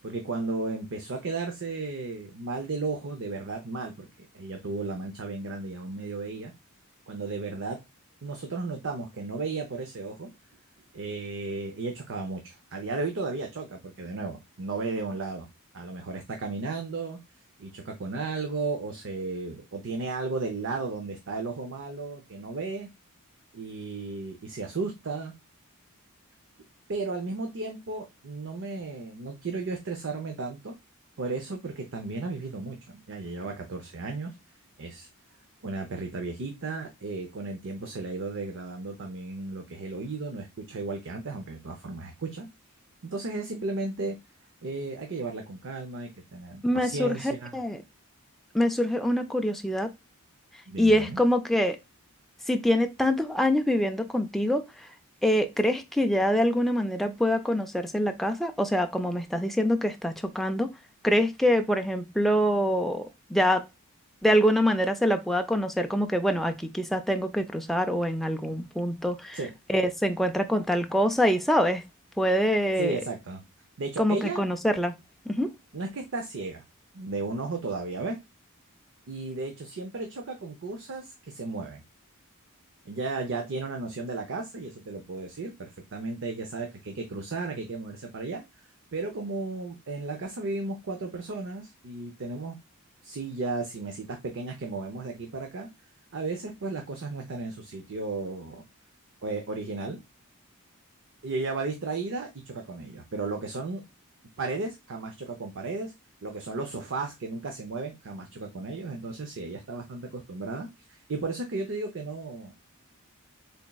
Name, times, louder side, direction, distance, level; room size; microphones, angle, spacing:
voice 1, 0.0-6.5 7.1-7.8 8.2-10.3 10.9-15.5 15.7-17.2 17.6-22.9 23.5-25.3 26.9-30.7 31.2-34.3 34.8-35.1 35.6-42.5 43.0-44.2 44.6-47.6 50.7-51.2 69.3-69.5 72.8-73.4 73.8-74.5 75.7-76.6 76.9-78.2 79.1-81.8 82.8-88.4 88.9-92.6 93.0-95.7 96.1-98.6 99.2-100.0 101.2-103.8 104.4-105.9 106.2-112.5, right 3 dB, 55° right, 0.6 m, -34 dB
voice 2, 46.6-47.8 48.5-49.9 50.8-51.8 52.5-54.9 55.2-60.7 61.0-63.6 64.2-69.4 69.7-71.9 72.2-73.0 74.0-74.9 75.3-75.5, equal, ahead, 0.3 m, -25 dB
4.0 x 3.5 x 2.2 m
head